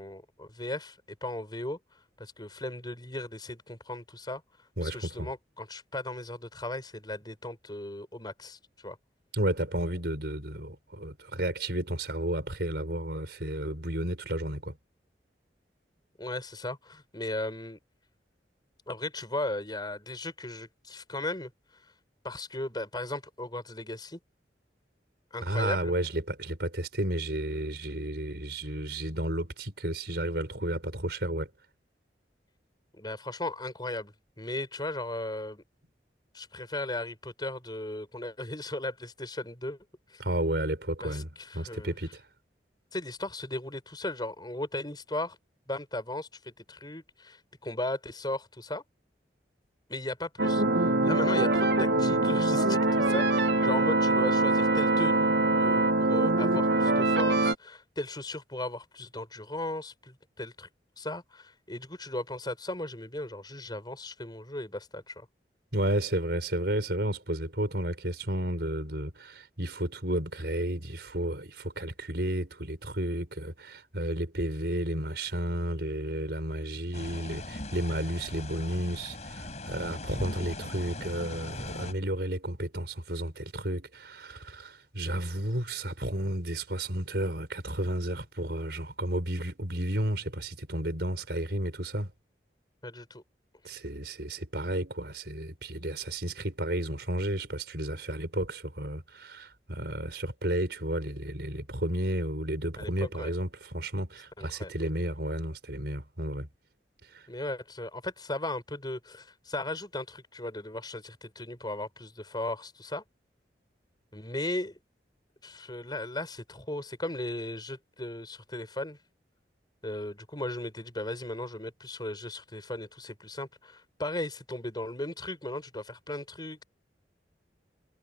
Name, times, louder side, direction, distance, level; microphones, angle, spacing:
voice 1, 0.0-1.8 2.2-4.4 4.8-9.0 16.2-17.8 18.9-21.5 22.2-24.2 25.3-25.9 32.9-35.6 36.3-39.8 40.1-40.2 41.0-41.9 42.9-45.4 45.7-48.8 49.9-60.7 61.0-65.3 92.8-93.2 102.8-103.3 104.4-104.7 107.3-113.0 114.1-114.8 115.4-119.0 119.8-126.6, left 1 dB, 25° left, 7.3 m, -37 dB
voice 2, 4.8-5.3 9.3-14.8 25.4-31.5 40.2-42.2 65.7-92.1 93.6-106.5 107.1-107.2, right 1 dB, 70° right, 5.2 m, -32 dB
sound 1, 50.4-57.5, right 2 dB, 90° right, 3.0 m, -24 dB
sound 2, 76.9-81.9, left 2 dB, 40° left, 5.7 m, -40 dB
head